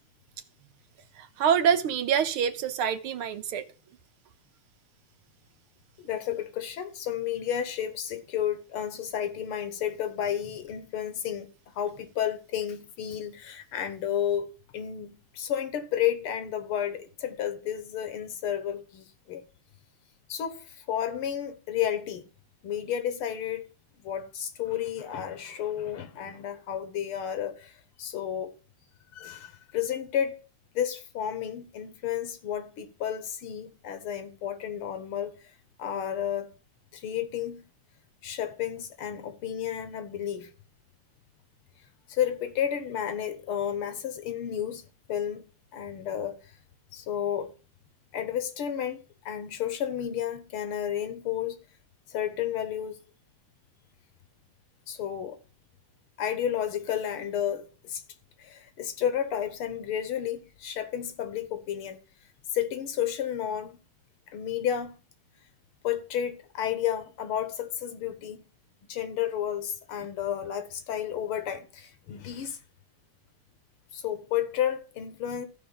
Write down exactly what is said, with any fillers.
How does media shape society mindset? That's a good question. So, media shapes secure uh, society mindset uh, by influencing how people think, feel, and uh, in so interpret and the word. It does this uh, in several key way. So, forming reality, media decided what story are show and how they are uh, so presented. This forming influence what people see as an important normal are uh, creating shapings and opinion and a belief. So repeated in man- uh, masses in news, film, and uh, so advertisement and social media can uh, reinforce certain values. So ideological and uh, st- stereotypes and gradually shaping public opinion, setting social norm. Media portrayed idea about success, beauty, gender roles, and uh, lifestyle over time. These so portrayal influence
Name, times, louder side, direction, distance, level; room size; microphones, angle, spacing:
voice 1, 1.4-3.7, right 8 dB, 80° right, 1.9 m, -25 dB
voice 2, 6.0-11.5 11.8-14.5 14.7-19.4 20.3-22.3 22.6-23.7 24.0-27.7 28.0-28.5 29.1-30.4 30.8-35.4 35.8-36.5 36.9-37.6 38.2-40.5 42.1-44.8 45.1-45.5 45.7-46.4 46.9-47.5 48.1-49.0 49.3-51.6 52.1-53.0 54.9-55.4 56.2-58.0 58.4-62.0 62.5-63.8 64.3-64.9 65.8-68.4 68.9-72.6 73.9-75.5, left 10 dB, 85° left, 2.1 m, -31 dB
14.0 x 4.9 x 6.9 m
omnidirectional pair, 2.3 m